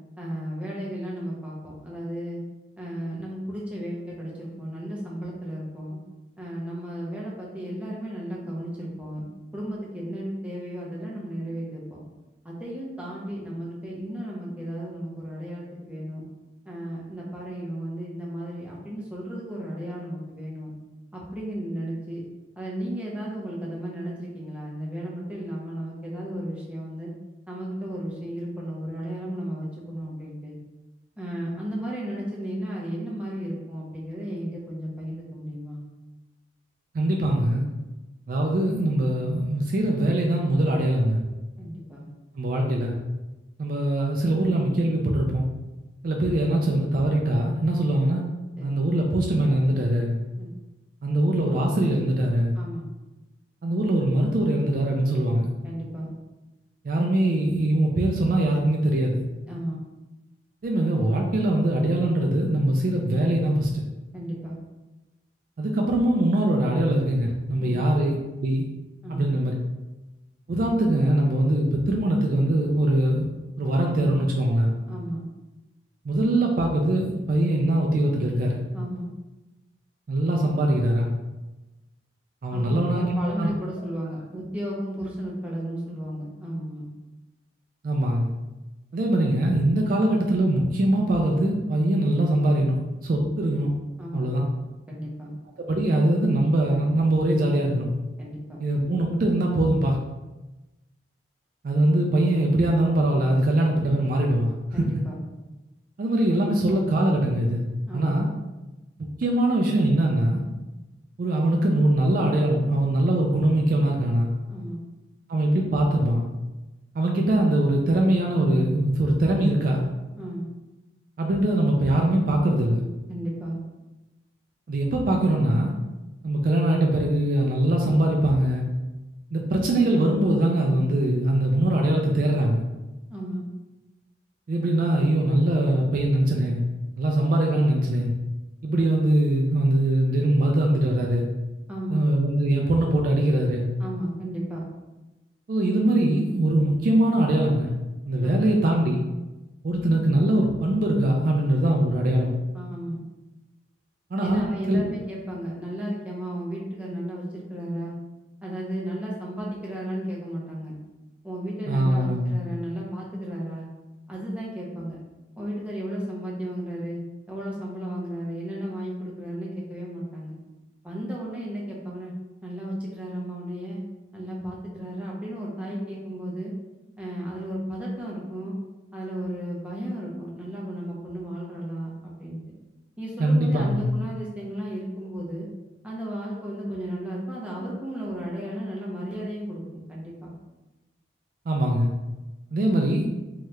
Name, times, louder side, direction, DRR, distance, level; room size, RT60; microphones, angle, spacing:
voice 1, 0.2-2.4 2.8-6.0 6.4-9.2 9.5-12.0 12.4-16.2 16.7-20.7 21.1-22.2 22.6-27.1 27.5-30.5 31.2-35.8 41.6-42.1 48.6-48.8 50.3-50.5 52.5-52.9 55.6-56.1 59.5-59.8 64.1-64.6 67.6-67.8 69.0-69.3 74.9-75.2 78.7-79.1 82.5-86.8 93.1-93.3 94.0-94.3 94.9-95.3 98.2-98.6 104.7-105.2 107.9-108.2 114.5-114.8 120.2-120.5 123.1-123.6 133.1-133.4 141.7-142.0 143.8-144.7 148.2-148.5 152.5-153.0 154.2-157.9 158.4-160.8 161.2-163.7 164.1-165.0 165.4-167.0 167.3-170.4 170.8-172.1 172.4-173.8 174.1-176.5 177.0-178.6 178.9-182.5 183.0-185.5 185.8-190.3, equal, 5° right, -5 dB, 0.6 m, -34 dB
voice 2, 36.9-37.6 38.3-41.2 42.4-43.0 43.6-45.5 46.0-48.2 48.6-50.2 51.0-52.5 53.6-55.5 56.8-59.2 60.6-63.8 65.6-68.7 69.1-69.5 70.5-73.3 73.6-74.7 76.1-78.6 80.1-81.1 82.4-83.0 83.4-83.5 87.8-88.3 88.9-93.7 94.1-94.5 95.7-97.9 98.6-100.0 101.6-104.5 104.8-104.9 106.0-107.6 107.9-108.3 109.2-110.4 111.2-114.3 115.3-116.3 116.9-119.9 121.2-122.8 124.7-125.7 126.2-128.7 129.3-132.6 134.5-136.6 137.0-138.1 138.6-141.3 141.9-143.7 145.5-147.7 148.1-149.0 149.6-152.3 154.1-154.8 161.7-162.3 183.2-183.9 191.5-191.9 192.5-193.1, right 1 dB, 50° right, 0 dB, 0.3 m, -22 dB
2.8 x 2.3 x 3.1 m, 1.1 s
head